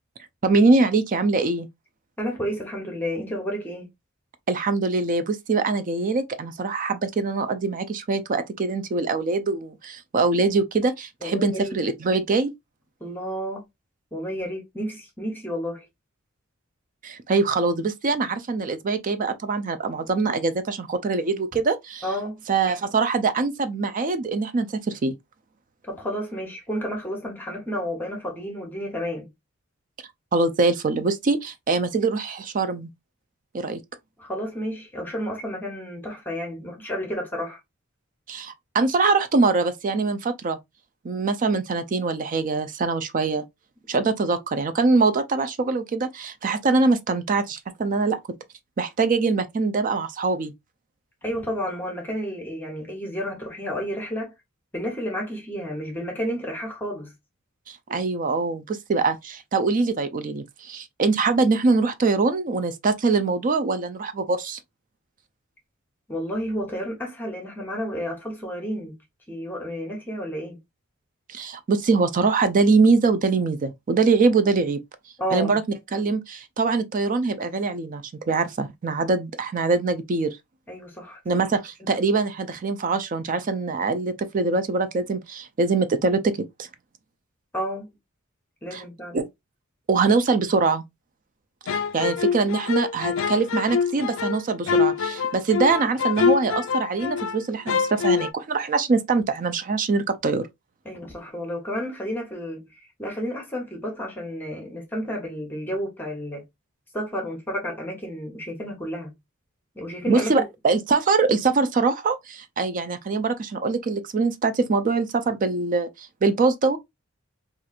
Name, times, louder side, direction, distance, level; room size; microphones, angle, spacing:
voice 1, 0.4-1.7 4.5-12.5 17.0-22.0 22.5-25.1 30.3-32.9 33.5-33.8 38.3-40.6 41.0-43.4 43.9-48.2 48.8-50.5 57.7-64.6 71.3-74.8 75.3-75.6 75.9-78.0 78.3-80.4 81.3-86.7 88.7-88.8 89.1-89.3 89.9-90.8 91.9-100.5 110.1-116.8, right 4 dB, 40° right, 0.4 m, -23 dB
voice 2, 2.2-3.9 11.2-11.7 13.0-13.6 14.1-15.9 22.0-22.4 25.9-29.3 34.2-37.6 51.2-54.3 54.7-57.1 66.1-68.9 69.3-70.6 75.2-75.6 80.7-81.5 81.8-81.9 87.5-87.9 88.6-89.2 92.0-92.1 100.8-106.4 106.9-109.1 109.7-110.5, equal, 10° left, 0.9 m, -31 dB
sound 1, 91.7-97.4 97.7-98.3, left 6 dB, 65° left, 0.4 m, -24 dB
4.2 x 2.5 x 2.4 m
head